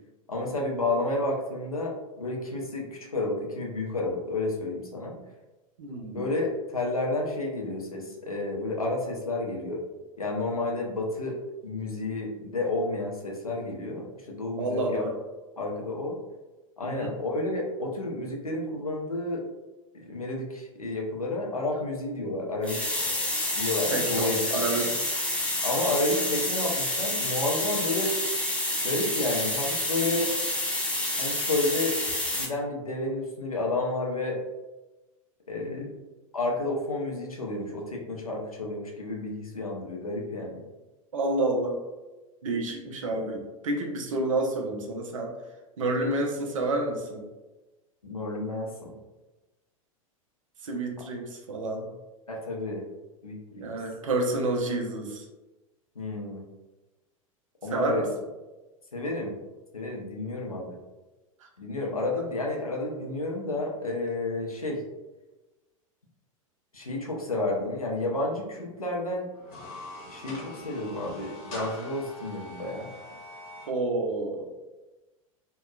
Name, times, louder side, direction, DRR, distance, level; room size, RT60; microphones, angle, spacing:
voice 1, 0.3-5.2 6.1-9.8 10.2-15.1 15.6-16.2 16.8-19.4 19.9-22.9 23.5-24.9 25.6-28.1 28.8-30.3 31.2-32.0 32.3-34.4 35.5-35.9 36.3-40.6 48.0-48.9 52.3-52.8 53.2-53.7 56.0-56.5 57.6-58.0 58.9-59.4 59.7-60.8 61.6-64.8 66.7-69.3 70.1-72.9, left 2 dB, 90° left, -1 dB, 0.5 m, -31 dB
voice 2, 5.8-6.3 14.6-15.1 16.8-17.1 23.9-25.0 35.5-35.9 41.1-41.8 42.4-45.3 45.8-47.2 50.6-51.9 53.6-55.2 57.7-58.1 73.7-74.5, right 2 dB, 65° right, 1 dB, 0.6 m, -29 dB
sound 1, 22.6-32.5, left 1 dB, 5° left, 0.5 m, -29 dB
sound 2, 69.3-73.7, left 1 dB, 40° left, 0.9 m, -43 dB
2.7 x 2.2 x 2.3 m, 1.1 s
figure-of-eight pair, 90°, 18 cm